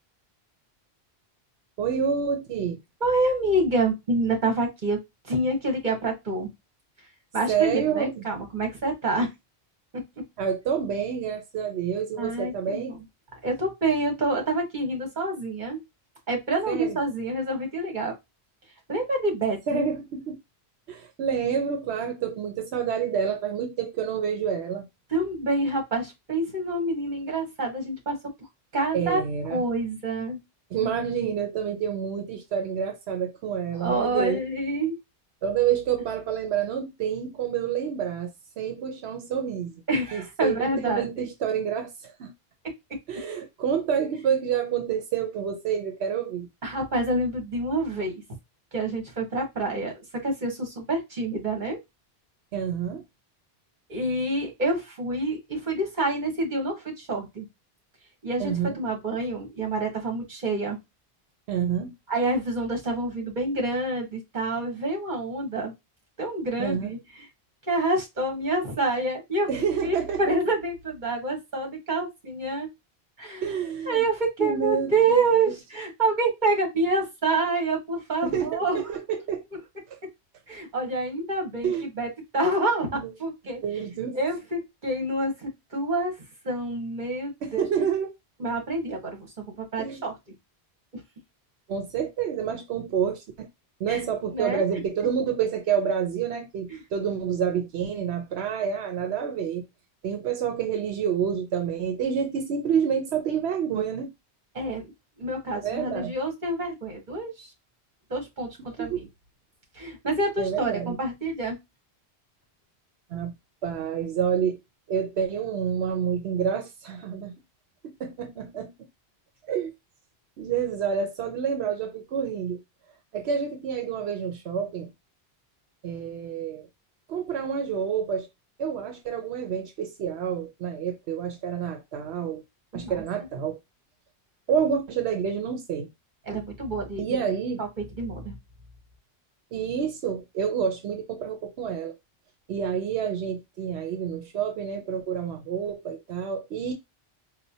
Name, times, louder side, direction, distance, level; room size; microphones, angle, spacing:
voice 1, 1.8-2.8 7.5-8.2 10.4-12.9 16.7-17.0 19.7-20.4 20.9-24.9 28.9-29.6 30.7-34.4 35.4-39.7 40.1-42.3 43.1-46.5 52.5-53.0 58.4-58.8 61.5-61.9 66.6-66.9 69.5-70.2 73.4-74.0 74.4-75.5 78.2-79.4 79.9-80.0 81.6-81.8 82.9-83.1 83.6-84.2 87.4-88.1 89.8-90.0 91.7-93.5 93.8-99.7 100.0-104.1 105.5-106.1 108.8-109.0 110.4-111.0 113.1-113.3 113.6-114.6 114.9-117.3 117.8-118.7 119.5-119.7 120.4-122.6 123.1-124.9 125.8-126.7 127.1-128.3 128.6-132.4 132.7-133.6 134.5-135.9 137.0-137.6 139.5-141.9 142.5-146.7, right 7 dB, 90° right, 0.9 m, -28 dB
voice 2, 3.0-5.0 5.2-6.5 7.3-9.3 12.2-13.0 13.4-15.8 16.3-18.1 18.9-19.9 25.1-28.2 28.7-29.2 29.5-30.4 33.8-35.0 39.9-41.3 46.6-48.2 48.7-51.8 53.9-57.5 58.2-60.8 62.1-65.7 66.2-67.0 67.7-69.5 69.8-72.7 73.2-73.5 73.8-78.8 80.5-82.9 83.2-83.6 84.1-86.1 86.4-87.6 88.4-90.1 90.9-91.0 93.9-94.8 96.7-96.8 104.5-104.9 105.2-107.5 108.1-108.5 108.8-109.0 109.7-111.6 132.7-132.9 136.3-137.0 137.6-137.7 138.0-138.3, right 2 dB, 50° right, 1.5 m, -27 dB
4.2 x 2.3 x 2.7 m
omnidirectional pair, 1.1 m